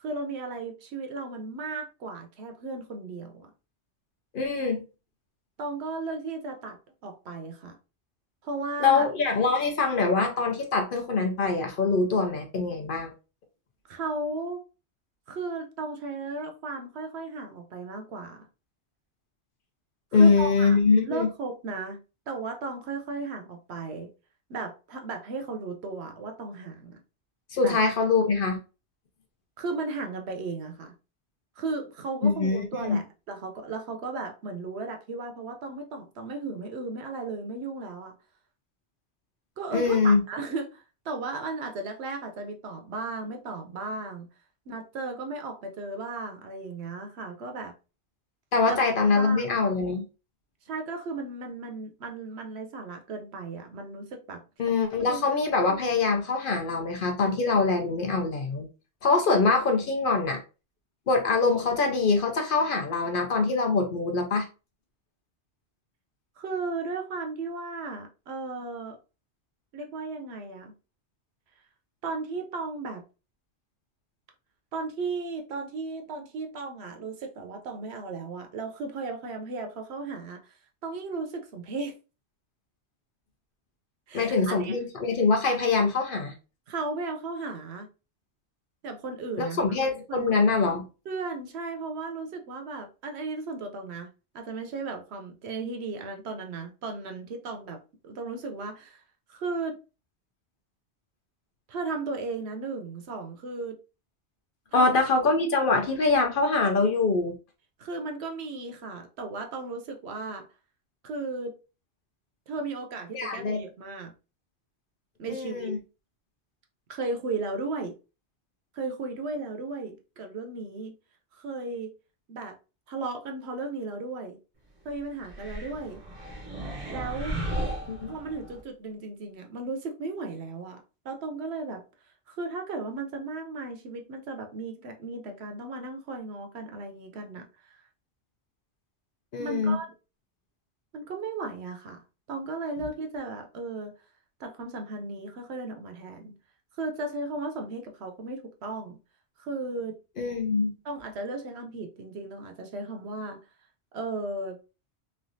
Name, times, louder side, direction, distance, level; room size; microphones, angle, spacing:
voice 1, 0.0-3.5 5.6-7.8 8.4-9.1 9.9-10.0 13.9-14.6 15.3-18.5 20.1-20.8 21.1-22.0 22.3-24.1 24.5-27.0 27.6-27.8 29.6-31.0 31.6-38.1 39.6-44.3 44.7-47.7 48.7-48.8 49.1-49.5 50.7-54.4 55.1-55.2 66.4-69.0 69.7-70.7 72.0-73.0 74.7-80.5 80.8-81.9 84.1-84.8 86.7-87.9 88.8-89.8 90.1-90.2 91.1-99.0 99.3-99.8 101.7-103.8 104.7-105.0 107.8-110.5 111.0-111.5 112.5-114.1 115.2-115.7 116.9-118.0 118.7-120.9 121.3-121.9 122.3-122.6 122.9-124.4 124.8-126.0 126.9-127.4 128.1-131.8 132.3-137.8 139.4-139.9 140.9-142.0 142.3-143.9 144.4-146.3 146.8-149.0 149.4-150.0 150.8-153.4 153.9-154.6, right 3 dB, 70° right, 0.9 m, -35 dB
voice 2, 4.3-4.8 8.8-13.1 20.1-21.3 27.5-28.6 32.2-33.0 39.7-40.2 48.5-50.0 54.6-58.7 59.0-60.4 61.1-64.5 84.1-86.3 89.4-90.8 104.7-107.4 113.1-113.6 115.3-115.8 127.9-128.1 139.3-139.8 150.2-150.7, left 4 dB, 60° left, 0.7 m, -24 dB
sound 1, 125.2-128.6, right 1 dB, 35° right, 0.7 m, -35 dB
3.2 x 2.4 x 2.6 m
omnidirectional pair, 1.2 m